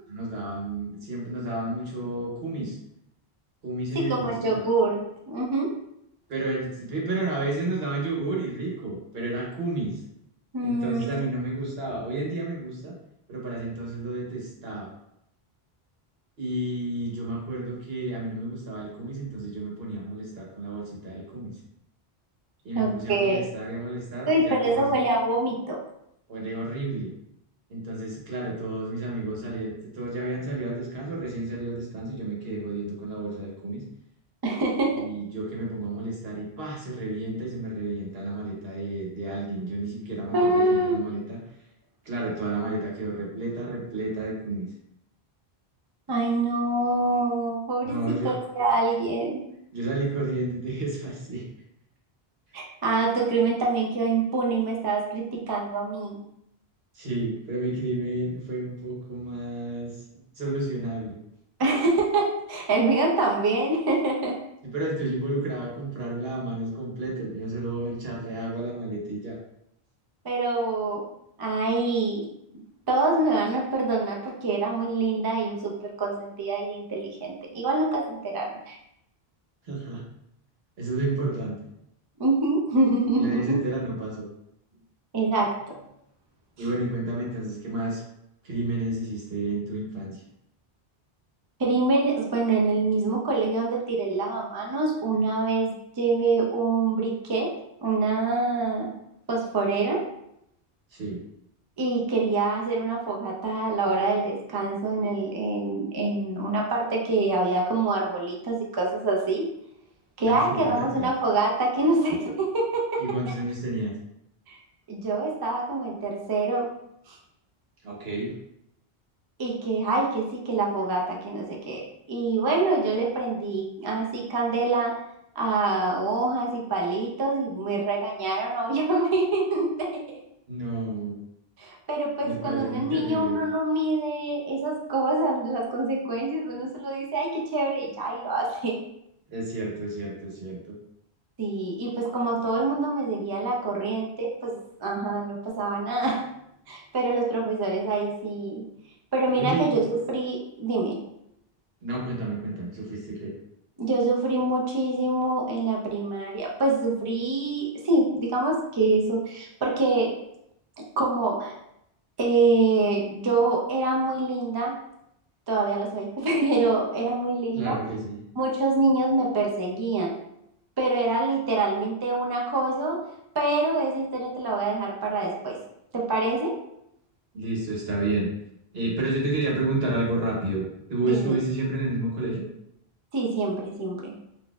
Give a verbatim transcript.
Nos daban, siempre nos daban mucho kumis, kumis en Sí, el como almuerzo. yogur. Ujú. Pero, en- pero a veces nos daban yogur y rico, pero era kumis. Mm, Entonces a mí no me gustaba. Hoy en día me gusta, pero para ese entonces lo detestaba. Y yo me acuerdo que a mí no me gustaba el kumis, entonces yo me ponía a molestar con la bolsita del kumis. Y me puse a ok. molestar y a molestar, Uy, ya pero eso todos, huele a vómito. huele horrible. Entonces, claro, todos mis amigos salieron, todos ya habían salido al descanso, recién salido al descanso y yo me quedé jodiendo con la bolsa del kumis. Y yo que me pongo a molestar y pa, se revienta y se me revienta la maleta de, de alguien. Yo ni siquiera me acuerdo de quién era la maleta. Claro, toda la maleta quedó repleta, repleta de kumis. Ay, no, No, yo, pobrecitos de alguien. yo salí corriendo y dije eso así. Ah, tu crimen también quedó impune y me estabas criticando a mí. Sí, pero mi crimen fue un poco más solucionable. El mío también. Sí, pero el tuyo involucraba comprar un lavamanos completo, el mío solo echarle agua a la maleta y ya. Pero, ay, todos me van a perdonar porque era muy linda y súper consentida y inteligente. Igual nunca se enteraron. Eso es lo importante. Si nadie se Ujú. entera, no pasó. Exacto. Y bueno, y cuéntame entonces, ¿qué más crímenes hiciste en tu infancia? Crímenes, bueno, en el mismo colegio donde tiré el lavamanos, una vez llevé un briquet, una fosforera, Sí, y quería hacer una fogata a la hora del descanso en el, en, en una parte que había como arbolitos y cosas así. Que, una ay, que hagamos una fogata. fogata, que no sé qué. ¿Y cuántos años tenías? Yo estaba como en tercero Ok. y que, ay, que sí, que la fogata, que no sé qué. Y bueno, yo le prendí así candela a hojas y palitos y me regañaron, obviamente. No, Pero pues me cuando parece uno muy es niño uno terrible. no mide esas cosas, las consecuencias, uno solo dice, ay, qué chévere, y ya, y lo hace. Es cierto, es cierto, es cierto. Sí, y pues como todo el mundo me seguía la corriente, pues, ajá, no pasaba nada. Pero los profesores ahí sí. Pero mira Oye, que yo sufrí, dime, no, cuéntame, cuéntame, ¿sufriste qué? yo sufrí muchísimo en la primaria. Pues sufrí, sí, digamos que eso, porque como eh, yo era muy linda, todavía lo soy, pero era muy linda, Claro que sí. muchos niños me perseguían, pero era literalmente un acoso, pero esa historia te la voy a dejar para después. ¿Te parece? Listo, está bien. Eh, pero yo te quería preguntar algo rápido. ¿Tú Dime. estuviste siempre en el mismo colegio? Sí, siempre, siempre.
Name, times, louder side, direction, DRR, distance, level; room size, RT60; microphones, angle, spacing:
voice 1, 0.1-2.8 3.6-4.7 6.3-10.0 10.6-12.9 13.3-14.9 16.4-21.5 22.6-25.0 26.3-27.1 27.7-33.8 34.9-41.4 42.0-44.7 47.8-48.3 49.7-51.4 56.9-61.2 64.6-69.4 79.6-80.0 80.8-81.5 83.2-84.3 86.6-88.0 88.4-90.2 100.9-101.2 110.2-111.1 113.0-113.9 117.8-118.3 130.5-131.2 132.2-133.4 139.3-140.8 149.4-149.7 151.8-153.3 167.5-168.2 177.3-178.3 178.7-180.6 180.9-182.5, right 2 dB, 75° right, -2 dB, 1.1 m, -31 dB
voice 2, 3.9-5.7 10.5-11.2 22.7-23.4 24.3-25.8 34.4-35.1 40.3-41.0 46.1-49.4 52.5-56.2 61.6-64.4 70.2-71.0 71.4-72.2 72.5-78.8 82.2-83.6 85.1-85.8 91.6-97.5 97.8-98.9 99.3-100.1 101.8-109.4 110.2-113.0 114.5-114.6 114.9-116.7 117.1-117.2 119.4-124.9 125.4-130.2 131.6-138.8 141.4-146.2 146.7-148.6 149.1-151.0 153.8-160.2 161.0-161.6 162.2-164.8 165.5-167.8 168.4-170.1 170.8-173.0 173.3-175.6 175.9-176.6 181.0-181.4 183.1-184.1, right 3 dB, 35° right, -1 dB, 0.4 m, -25 dB
4.0 x 2.6 x 2.3 m, 0.77 s
omnidirectional pair, 1.0 m